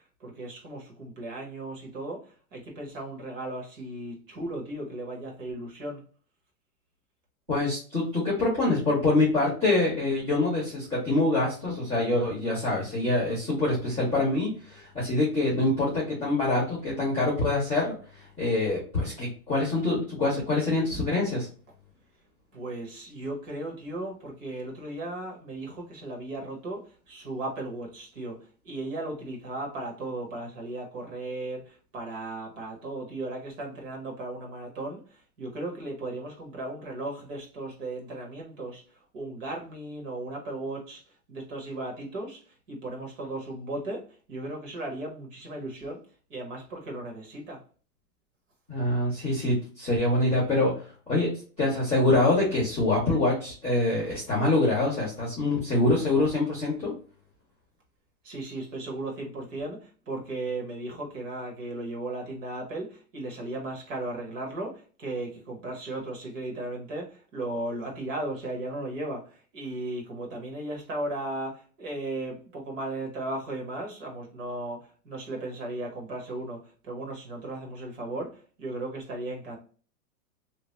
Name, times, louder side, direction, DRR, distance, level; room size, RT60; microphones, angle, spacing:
voice 1, 0.2-6.0 22.5-46.0 46.3-47.6 58.2-79.6, right 2 dB, 50° right, 0 dB, 1.3 m, -36 dB
voice 2, 7.5-21.5 48.7-50.8 51.1-56.9, left 2 dB, 5° right, -16 dB, 0.4 m, -25 dB
3.0 x 2.2 x 2.9 m, 0.39 s
supercardioid pair, 170°, 48 cm